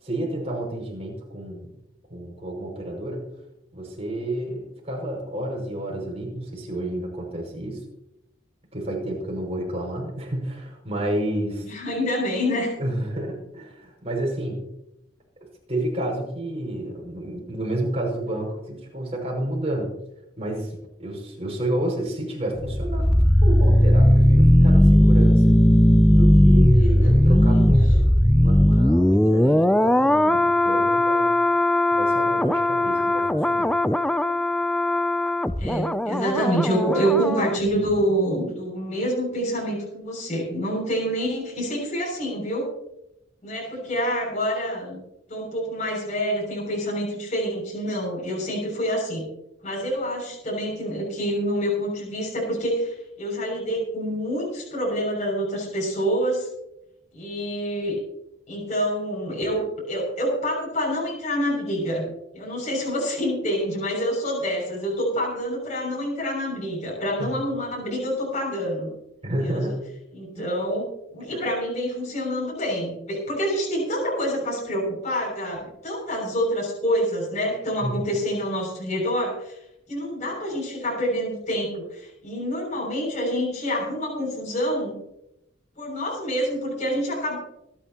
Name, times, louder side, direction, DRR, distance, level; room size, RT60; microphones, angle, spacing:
voice 1, 0.0-1.7 2.1-3.2 3.7-7.8 8.7-11.7 12.8-14.7 15.7-19.9 20.4-20.7 21.0-23.1 23.4-25.6 26.1-31.3 31.9-33.7 67.2-67.3 69.2-69.8 70.4-70.5 71.3-71.5 77.8-78.0, right 1 dB, 30° right, -1 dB, 5.9 m, -30 dB
voice 2, 11.6-12.7 26.8-27.7 35.6-42.7 43.4-45.0 45.3-49.3 49.6-56.5 57.1-58.0 58.5-62.0 62.3-68.9 69.4-69.7 70.1-79.6 79.9-85.0 85.8-87.4, equal, 35° left, -3 dB, 6.7 m, -27 dB
sound 1, 22.6-37.5 37.8-38.0, left 1 dB, 5° left, 0.4 m, -18 dB
26.0 x 11.0 x 2.9 m, 0.86 s
head